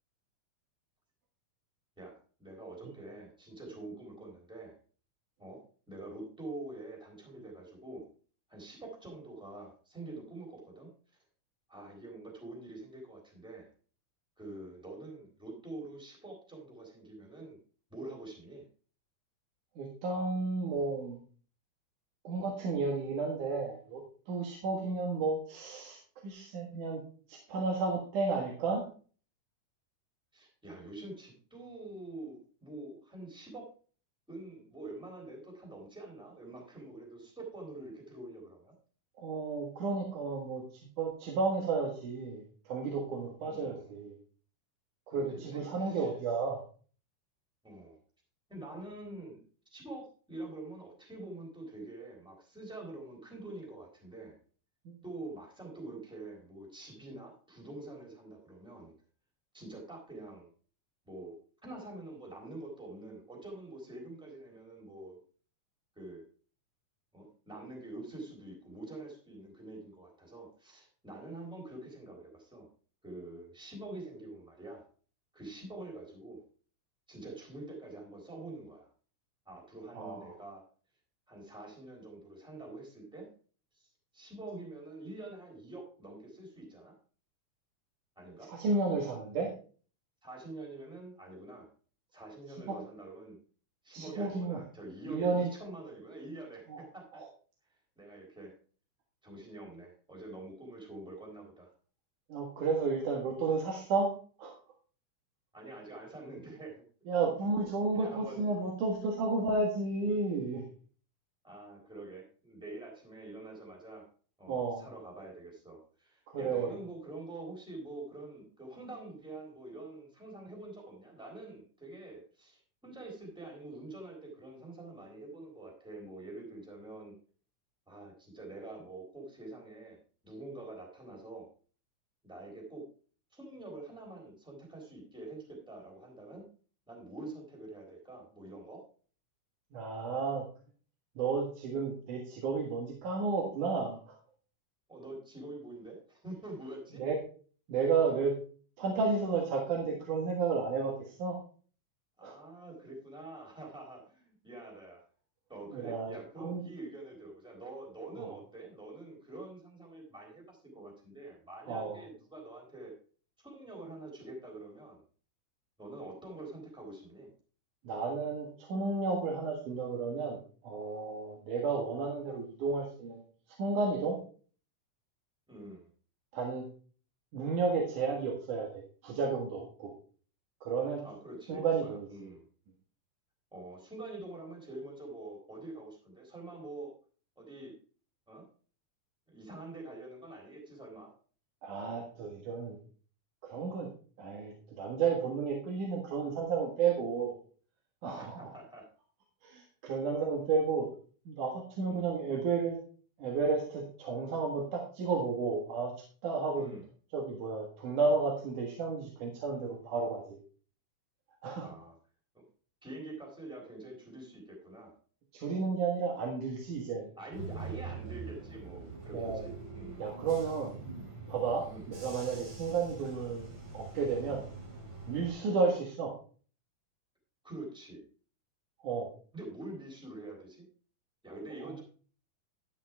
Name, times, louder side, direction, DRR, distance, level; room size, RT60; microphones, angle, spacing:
voice 1, 2.0-4.8 5.4-5.6 5.9-8.0 8.5-10.9 11.7-13.7 14.4-17.6 17.9-18.6 30.3-33.7 34.3-38.7 43.4-43.8 45.1-46.1 47.6-48.0 48.5-49.4 49.7-54.4 55.0-58.9 59.5-60.5 61.0-61.4 61.6-65.2 66.0-66.2 67.1-72.7 73.0-74.8 75.3-76.4 77.1-78.9 79.5-80.6 81.3-83.3 83.7-83.9 84.1-86.9 88.2-88.5 90.2-91.7 92.1-93.4 93.8-97.2 98.0-98.5 99.2-101.7 105.5-106.8 107.2-107.5 107.9-108.5 111.4-114.1 114.4-127.1 127.9-130.0 130.2-131.5 132.2-132.9 133.3-136.5 136.9-138.8 144.9-147.0 152.2-155.0 155.5-162.9 163.4-165.0 165.8-167.3 175.5-175.9 181.0-182.4 183.5-186.9 187.4-187.7 188.3-188.5 189.3-191.1 198.2-198.9 201.9-202.1 206.6-206.8 211.6-212.0 212.3-212.4 212.8-214.9 217.2-220.1 221.6-221.8 227.4-228.0 229.3-230.7 231.2-231.8, right 2 dB, ahead, -1 dB, 3.5 m, -46 dB
voice 2, 19.8-21.2 22.2-24.0 24.3-27.0 27.3-28.8 39.2-40.6 41.0-44.1 45.1-46.6 54.9-55.0 79.9-80.3 88.5-89.5 92.7-92.8 93.9-94.6 95.1-95.5 96.7-96.8 97.1-97.3 102.3-104.1 104.4-104.6 107.1-110.6 114.5-114.9 116.3-116.8 139.7-140.4 141.2-144.1 147.0-147.2 147.7-148.4 148.8-151.4 152.2-152.3 155.7-156.6 158.2-158.3 161.7-162.0 167.8-173.2 173.6-174.2 176.3-176.7 177.3-179.9 180.6-181.0 181.5-182.3 191.6-192.8 193.4-193.9 194.2-197.3 198.0-198.5 199.4-200.9 201.3-202.8 203.2-205.9 206.2-206.7 207.1-210.4 211.4-211.7 215.3-217.1 219.1-219.5 220.0-220.7 221.3-223.5 223.7-224.4 225.1-226.1 228.8-229.1 231.6-231.8, right 4 dB, 75° right, 0 dB, 3.1 m, -32 dB
Bus / Engine, 217.3-225.3, right 4 dB, 40° right, 3.1 m, -44 dB
12.5 x 6.0 x 4.7 m, 0.40 s
omnidirectional pair, 3.6 m